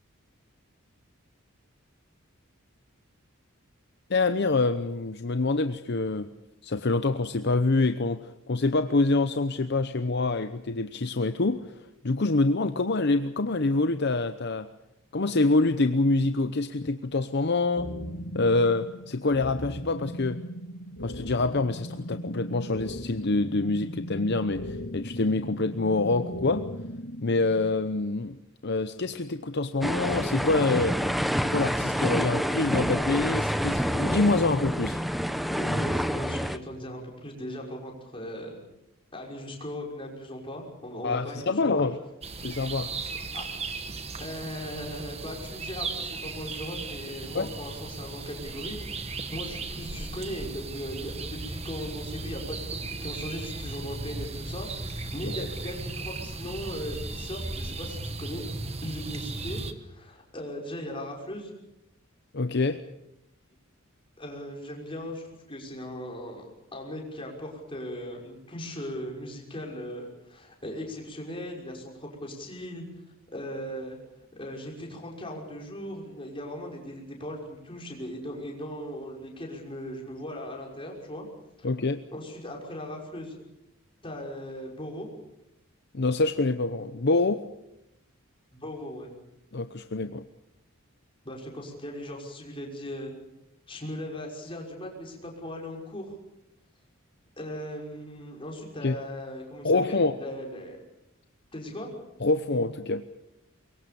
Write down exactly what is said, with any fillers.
Eh Amir, euh, je me demandais, parce que ça fait longtemps qu'on s'est pas vu et qu'on qu'on s'est pas posé ensemble, je sais pas, chez moi, à écouter des petits sons et tout. Du coup, je me demande comment elle, é- comment elle évolue ta, ta- comment ça évolue tes goûts musicaux? Qu'est-ce que tu écoutes en ce moment? Euh, c'est quoi les rappeurs? Je sais pas, parce que, enfin, je te dis rappeur, mais ça se trouve, tu as complètement changé de style de, de musique que tu aimes bien, mais et tu t'es mis complètement au rock ou quoi. Mais euh, euh, qu'est-ce que tu écoutes en ce moment? C'est quoi, euh, c'est quoi l'artiste que tu as dans ta playlist? Dis-moi ça un peu plus. Je vais t'en dire un peu plus déjà pour votre euh, aller jusqu'au rock, n'abusons pas. On, on va Ah, pas c'est aller sympa le jusqu'au rock. rock. C'est sympa. Euh, bah, tu me diras après ce que t'en penses du rock, mais moi pour l'instant c'est un nom catégorique. Moi je suis plus, tu le connais, donc, euh, y a- depuis quand on s'est vu, il n'y a pas trop de trucs qui ont changé, je suis toujours dans le P N et tout ça. Mais il y a quand même deux, trois petits noms euh, qui sortent, je sais pas si tu connais, je vais te les citer. Euh, déjà il y a la rafleuse. Ok. Euh, j'aime bien, je trouve que c'est un, un mec qui apporte euh, une touche euh, musicale euh, exceptionnelle, il a son propre style. Euh, euh, j'ai fait trente quarante-deux jours, il y a vraiment des, des- des paroles qui me touchent et, des- et dans, et dans lesquelles je me, je me vois à, à l'intérieur, tu vois. Ok. Ensuite, après la rafleuse, t'as euh, Boro. Non, ça, je connais pas, vraiment. Boro? Boro, ouais. Non, que je connais pas. Bah, je te conseille d'y aller, genre si celui-là dit euh, je me lève à six heures du mat, mais c'est pas pour aller en cours. Euh, ensuite, Ok. t'as, comment il s'appelle? La- Profond. la- T'as dit quoi? Profond, en tout cas.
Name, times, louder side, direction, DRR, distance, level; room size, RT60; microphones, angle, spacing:
voice 1, 4.1-6.3 6.6-14.7 15.1-17.9 18.3-20.4 21.0-26.6 27.2-31.0 31.4-35.0 41.0-42.0 42.4-42.9 47.3-47.5 55.2-55.5 62.3-62.8 81.6-82.0 85.9-87.4 89.5-90.2 98.8-99.0 99.6-100.1 102.2-103.0, left 3 dB, 55° left, 10 dB, 0.8 m, -26 dB
sound 1, 17.8-27.7, equal, 80° left, 2.3 m, -38 dB
sound 2, 29.8-36.6, equal, ahead, 0.9 m, -27 dB
voice 2, 35.4-38.6 39.1-41.9 43.3-43.5 44.2-52.6 52.9-58.4 58.8-61.5 64.2-65.2 65.5-72.8 73.3-74.0 74.3-81.3 81.6-81.7 82.1-83.3 84.0-85.1 88.5-89.1 91.2-93.1 93.7-96.1 97.4-100.8 101.5-101.9, equal, 25° left, 0 dB, 5.9 m, -38 dB
sound 3, 42.2-59.7, right 3 dB, 30° right, 1.5 m, -36 dB
24.0 x 22.5 x 7.0 m, 0.87 s
head